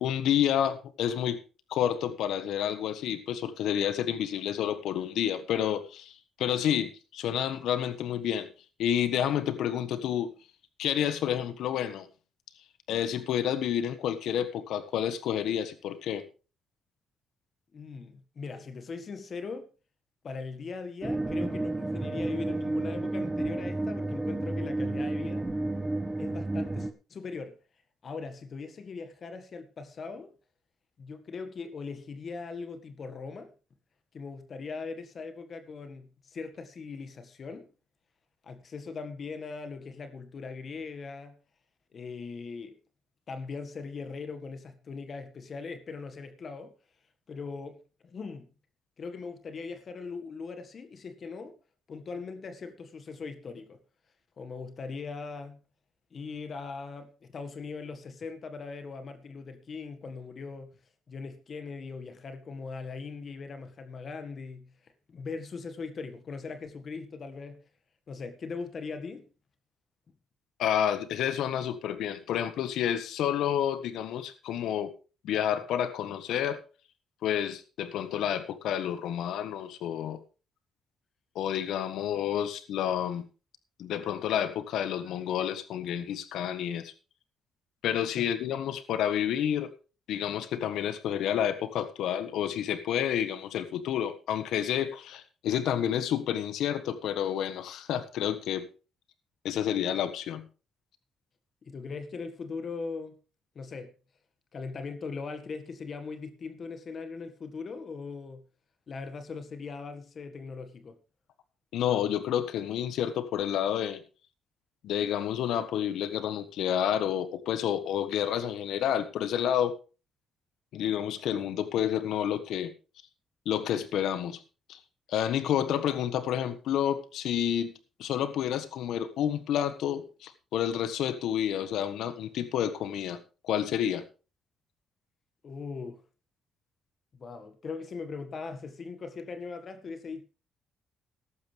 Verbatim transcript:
Un día es muy corto para hacer algo así, pues porque sería ser invisible solo por un día, pero, pero sí, suena realmente muy bien. Y déjame te pregunto tú, ¿qué harías, por ejemplo, bueno, eh, si pudieras vivir en cualquier época, ¿cuál escogerías y por qué? Mm, Mira, si te soy sincero, para el día a día creo que no preferiría vivir en ninguna época anterior a esta porque encuentro que la calidad de vida es bastante superior. Ahora, si tuviese que viajar hacia el pasado, yo creo que o elegiría algo tipo Roma, que me gustaría ver esa época con cierta civilización, acceso también a lo que es la cultura griega, eh, también ser guerrero con esas túnicas especiales, espero no ser esclavo, pero creo que me gustaría viajar a un lu- lugar así, y si es que no, puntualmente a ciertos sucesos históricos. Como me gustaría ir a Estados Unidos en los sesenta para ver o a Martin Luther King cuando murió John F. Kennedy, o viajar como a la India y ver a Mahatma Gandhi, ver sucesos históricos, conocer a Jesucristo tal vez. No sé, ¿qué te gustaría a ti? Ah, ese suena súper bien. Por ejemplo, si es solo, digamos, como viajar para conocer, pues de pronto la época de los romanos o, o digamos, la, de pronto la época de los mongoles con Genghis Khan y eso. Pero si es, digamos, para vivir, digamos que también escogería la época actual, o si se puede, digamos, el futuro. Aunque ese, ese también es súper incierto, pero bueno, creo que esa sería la opción. ¿Y tú crees que en el futuro, no sé, calentamiento global, crees que sería muy distinto un escenario en el futuro o la verdad solo sería avance tecnológico? No, yo creo que es muy incierto por el lado de, de digamos, una posible guerra nuclear o, o pues, o, o guerras en general. Por ese lado, digamos que el mundo puede ser no lo que, lo que esperamos. Ah, Nico, otra pregunta, por ejemplo, si solo pudieras comer un plato por el resto de tu vida, o sea, una- un tipo de comida, ¿cuál sería? Uh, wow. Creo que si me preguntabas hace cinco o siete años atrás, te hubiese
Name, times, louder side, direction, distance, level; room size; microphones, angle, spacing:
voice 1, 0.0-1.4 1.7-6.1 6.4-8.5 8.8-10.3 10.8-12.1 12.9-16.2 70.6-74.9 75.2-76.6 77.2-80.2 81.3-83.3 83.8-86.9 87.8-89.7 90.1-98.7 99.4-100.5 111.7-114.0 114.8-119.8 120.7-122.7 123.4-124.4 124.7-124.8 125.1-127.7 128.0-134.0, left 10 dB, 80° left, 1.4 m, -29 dB
voice 2, 17.7-19.7 20.2-25.5 26.2-27.6 28.0-30.3 31.0-33.5 34.1-37.7 38.4-41.4 41.9-42.8 43.3-46.7 47.3-48.5 49.0-51.6 51.9-53.8 54.4-55.6 56.1-60.7 61.1-67.6 68.1-69.3 88.2-88.3 101.6-103.2 103.6-103.9 104.5-108.4 108.9-111.0 135.4-136.0 137.1-140.2, left 4 dB, 50° left, 1.8 m, -40 dB
sound 1, 21.0-26.9, right 2 dB, 15° right, 1.5 m, -31 dB
14.5 x 11.5 x 3.5 m
cardioid pair, 90°, 0 cm